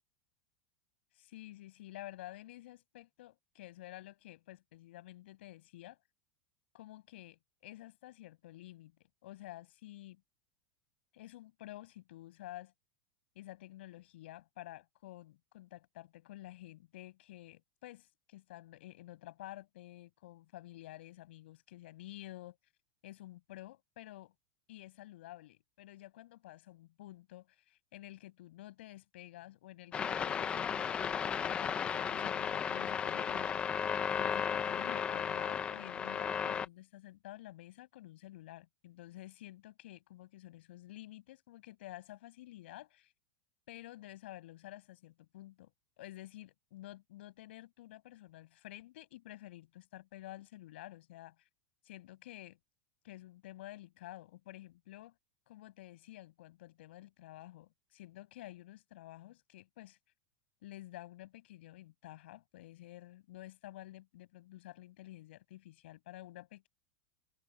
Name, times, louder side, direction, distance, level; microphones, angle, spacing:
voice 1, 1.1-6.0 6.7-8.9 9.2-10.2 11.1-12.7 13.3-22.6 23.0-24.3 24.7-33.9 34.2-43.1 43.7-45.7 46.0-51.3 51.8-52.6 53.0-55.1 55.5-60.0 60.6-66.7, left 15 dB, 70° left, 7.8 m, -51 dB
sound 1, 29.9-36.7, left 7 dB, 15° left, 0.9 m, -34 dB
supercardioid pair, 165°, 6 cm